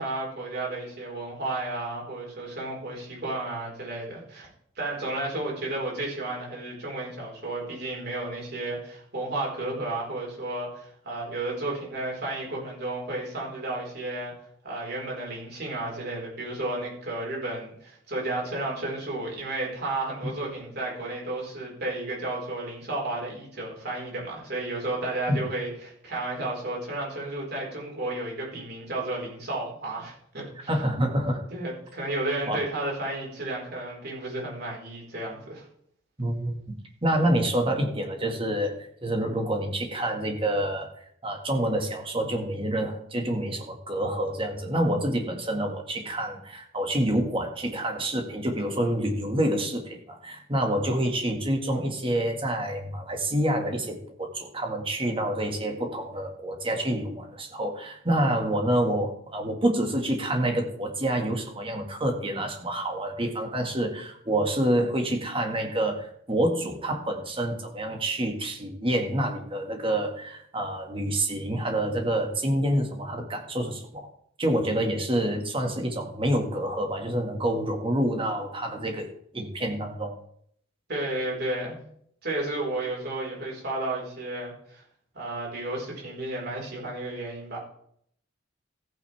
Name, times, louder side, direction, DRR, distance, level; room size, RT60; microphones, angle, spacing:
voice 1, 0.0-4.5 4.8-14.3 14.6-30.7 31.5-35.6 80.9-81.8 82.2-84.8 85.1-87.6, right 2 dB, 55° right, -2 dB, 4.6 m, -32 dB
voice 2, 30.7-31.4 32.5-32.6 36.2-36.6 37.0-38.7 39.0-40.9 41.2-74.1 74.4-79.1 79.3-80.2, right 1 dB, 30° right, 3 dB, 1.9 m, -27 dB
14.5 x 9.1 x 3.5 m, 0.67 s
head